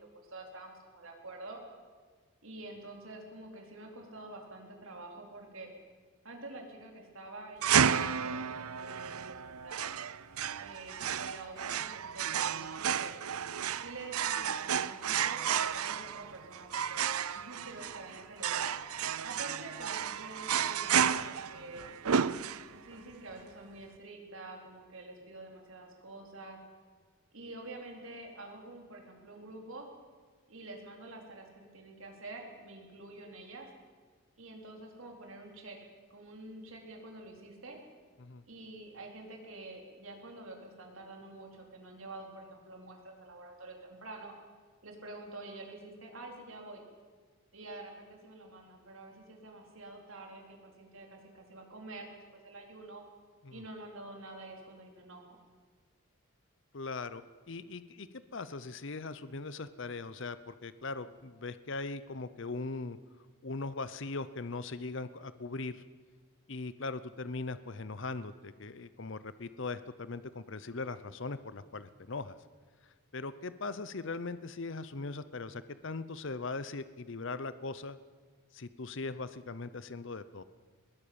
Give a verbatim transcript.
pues todas estábamos como de acuerdo. Y entonces como que sí me ha costado bastante trabajo porque antes la chica que estaba... Y obviamente hago como por ejemplo un grupo y les mando las tareas que tienen que hacer, me incluyo en ellas y entonces como poner un check, como un check ya cuando lo hiciste. Uh-huh. Y hay gente que ya cuando veo que están tardando mucho, que no han llevado por ejemplo muestras de laboratorio temprano, les pregunto, oye, ¿ya lo hiciste? Ay, sí, ya voy. Y a la gente sí me lo mandan, pero a veces sí es demasiado tarde, que el paciente ya casi casi va a comer después del ayuno. Uh-huh. Y no han mandado nada y es cuando yo me enojo. Claro, ¿Y, y, ¿y qué pasa si sigues asumiendo esas tareas? O sea, porque claro, ves que hay como que un, unos vacíos que no se llegan a cubrir y claro, tú terminas pues enojándote, que como repito, es totalmente comprensible las razones por las cuales te enojas. Pero ¿qué pasa si realmente sigues asumiendo esas tareas? O sea, ¿qué tanto se va a desequilibrar la cosa si tú sigues básicamente haciendo de todo?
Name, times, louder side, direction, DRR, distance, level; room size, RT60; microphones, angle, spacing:
voice 1, 0.1-1.6 2.4-5.7 6.2-9.4 9.6-9.9 10.6-13.1 13.8-18.7 19.2-22.0 22.7-26.6 27.3-29.9 30.5-33.7 34.4-35.8 36.1-37.8 38.5-44.3 44.8-46.8 47.5-53.0 53.5-55.3, right 2 dB, 65° right, 2 dB, 4.2 m, -47 dB
sound 1, 7.6-23.0, right 8 dB, 80° right, 0.6 m, -32 dB
voice 2, 56.7-63.0 63.4-65.8 66.5-72.4 72.8-78.0 78.5-80.4, left 3 dB, 55° left, 14 dB, 0.7 m, -40 dB
21.0 x 17.5 x 8.8 m, 1.5 s
head